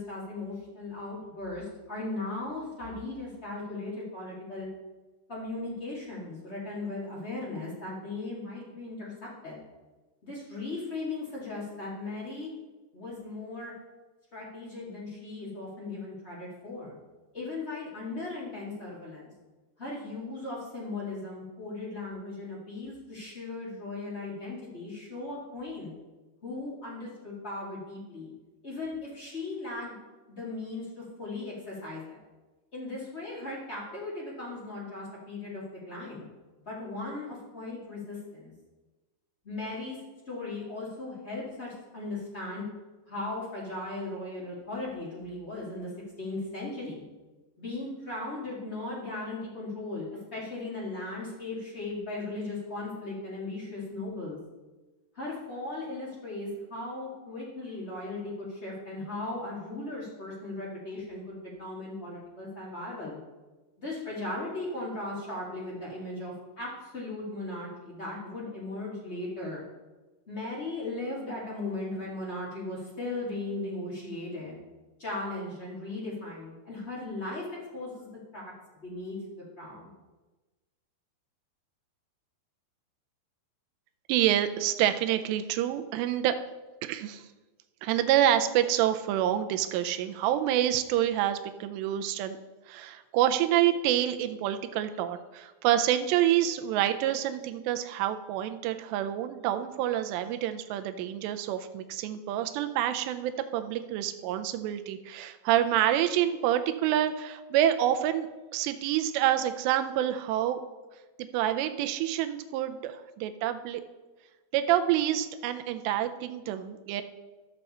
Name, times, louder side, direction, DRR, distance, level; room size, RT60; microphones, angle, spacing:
voice 1, 0.0-4.7 5.3-9.6 10.2-12.5 12.9-13.7 14.3-16.9 17.3-19.3 19.8-25.9 26.4-28.3 28.6-29.9 30.3-32.2 32.7-36.2 36.6-38.5 39.4-40.0 40.2-42.6 43.1-45.9 46.2-47.0 47.6-54.4 55.1-63.2 63.8-69.6 70.3-74.6 75.0-78.5 78.8-79.2 79.6-79.9, left 2 dB, 85° left, -6 dB, 0.5 m, -37 dB
voice 2, 84.1-86.4 86.8-87.2 87.8-92.4 92.7-108.3 108.5-110.6 111.3-113.8 114.5-117.0, right 11 dB, 85° right, 8 dB, 2.7 m, -27 dB
13.5 x 6.7 x 4.2 m, 1.2 s
omnidirectional pair, 5.0 m